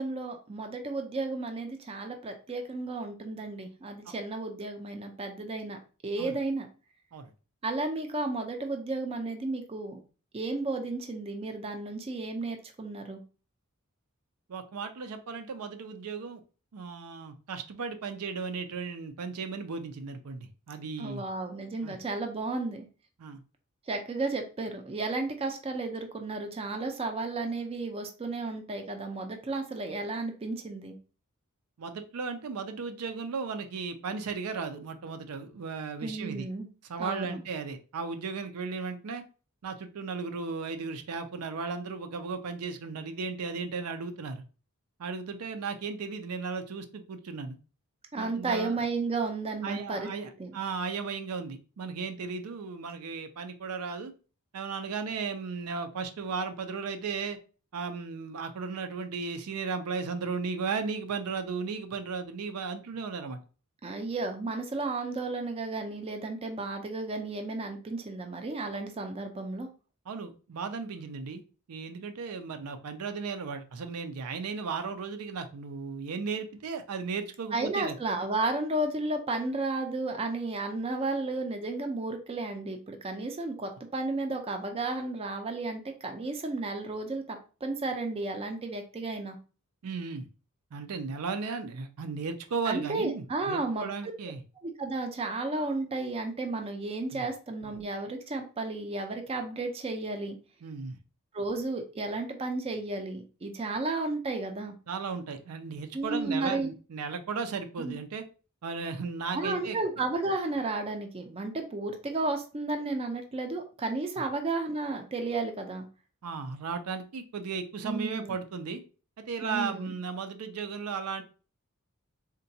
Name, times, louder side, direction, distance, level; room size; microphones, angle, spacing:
voice 1, 0.0-6.7 7.6-10.0 10.3-13.2 21.0-22.9 23.9-30.9 36.0-36.7 37.0-37.4 48.1-50.1 50.4-50.6 63.8-69.7 77.5-89.4 92.7-93.8 94.6-100.4 101.3-104.7 105.9-106.7 107.8-107.9 109.3-115.9 117.8-118.4 119.4-120.0, right 3 dB, 25° right, 0.4 m, -33 dB
voice 2, 14.5-16.4 16.7-21.2 21.8-21.9 23.2-23.4 31.8-36.5 36.9-39.2 39.6-44.4 45.0-47.6 48.2-48.8 49.6-54.1 54.5-57.4 57.7-63.4 70.1-71.4 71.7-78.0 89.8-90.3 90.7-94.4 97.1-97.3 100.6-101.0 104.9-108.2 108.6-109.8 116.2-118.8 119.2-121.2, right 5 dB, 85° right, 0.5 m, -35 dB
3.8 x 2.2 x 2.7 m
head